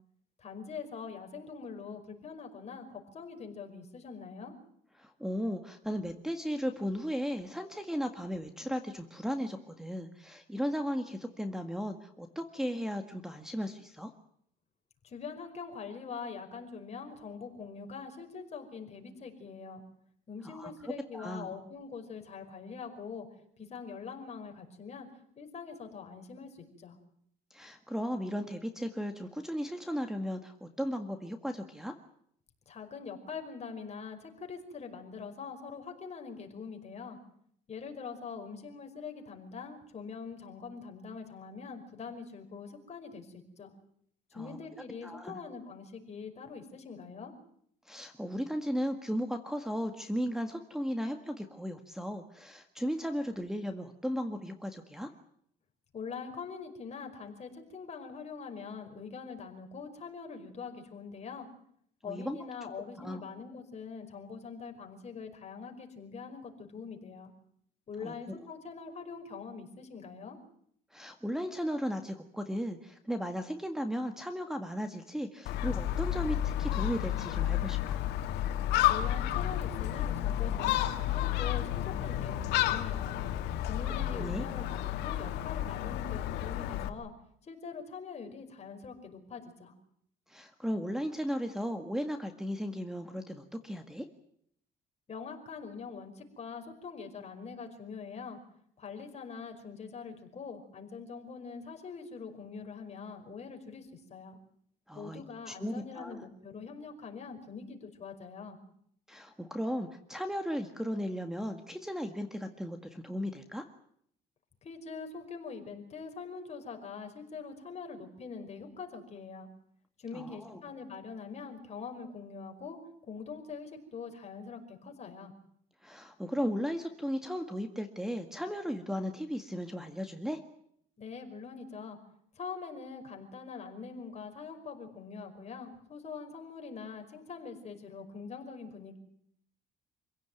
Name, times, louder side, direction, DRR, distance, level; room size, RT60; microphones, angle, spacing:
voice 1, 0.4-4.5 15.0-19.8 20.3-23.3 23.6-25.1 25.4-27.0 32.7-37.2 37.7-43.7 44.3-47.3 55.9-61.5 62.0-67.3 67.9-70.4 78.9-83.2 83.6-87.1 87.4-89.7 95.1-98.4 98.8-104.4 104.9-108.6 114.6-119.5 120.0-122.8 123.1-125.3 131.0-132.0 132.4-139.0, left 5 dB, 40° left, 4 dB, 5.3 m, -43 dB
voice 2, 5.0-14.1 20.4-21.5 27.5-31.9 44.3-44.6 45.0-45.4 47.9-55.1 62.0-62.4 63.0-63.2 68.0-68.4 70.9-78.0 84.1-84.5 90.3-94.1 104.9-106.3 109.1-113.7 120.1-120.6 125.8-130.4, equal, 5° right, 7 dB, 1.9 m, -36 dB
Gull seagull, 75.5-86.9, left 12 dB, 90° left, 1.9 m, -31 dB
27.0 x 16.5 x 9.3 m, 0.69 s
cardioid pair, 110°, 17 cm